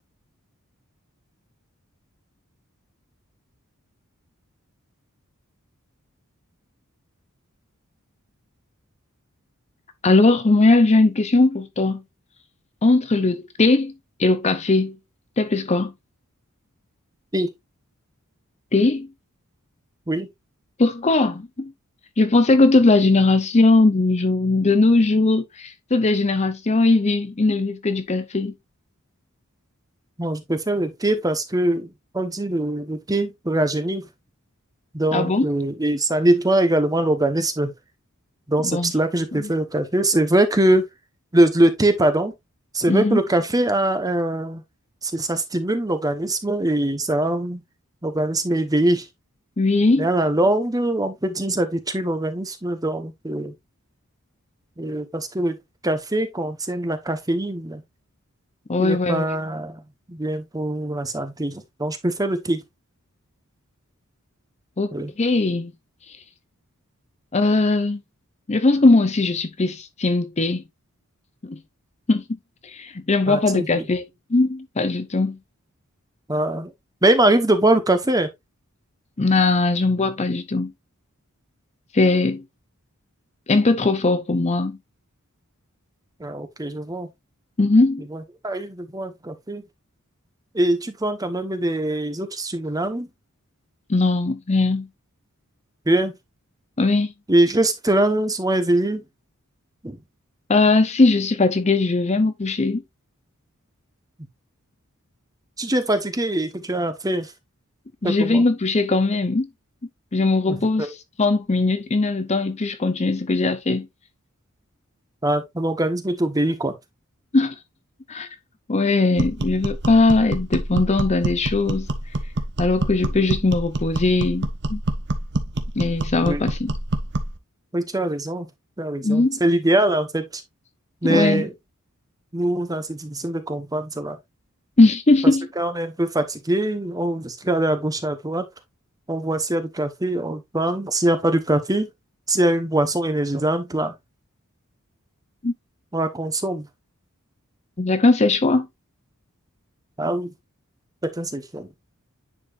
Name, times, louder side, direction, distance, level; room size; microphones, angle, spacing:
voice 1, 10.0-12.0 12.8-13.9 14.2-15.0 15.4-15.9 18.7-19.1 20.8-21.7 22.2-28.5 35.1-35.4 38.6-38.9 39.3-39.4 42.9-43.2 49.6-50.1 58.7-59.3 64.8-65.7 67.3-68.0 68.5-70.6 71.4-71.6 72.1-72.2 72.6-74.0 74.3-75.4 79.2-80.7 81.9-82.4 83.5-84.8 87.6-88.1 93.9-94.9 96.8-97.1 100.5-102.8 108.0-109.5 110.1-113.9 117.3-117.5 118.1-118.3 118.7-121.9 122.6-124.8 125.8-126.7 129.0-129.4 131.0-131.5 134.8-135.5 145.4-145.5 147.8-148.7, left 3 dB, 30° left, 0.6 m, -19 dB
voice 2, 30.2-34.1 34.9-37.7 38.5-40.9 41.3-42.3 42.7-44.6 45.0-47.6 48.0-49.0 50.0-53.5 54.8-55.6 55.8-57.8 58.8-59.8 60.1-62.6 64.9-65.1 73.3-73.9 76.3-76.7 77.0-78.3 86.2-87.1 88.1-89.6 90.5-93.1 95.9-96.1 97.3-99.0 99.8-100.0 105.6-107.3 108.0-108.4 110.5-110.9 115.2-116.8 126.2-126.5 127.7-128.5 128.8-130.4 131.0-131.5 132.3-134.2 135.6-138.5 139.1-141.9 142.3-143.9 145.9-146.7 150.0-150.3 151.0-151.7, right 1 dB, 15° right, 1.1 m, -22 dB
sound 1, 119.2-127.4, right 2 dB, 50° right, 1.0 m, -26 dB
10.0 x 4.5 x 2.5 m
head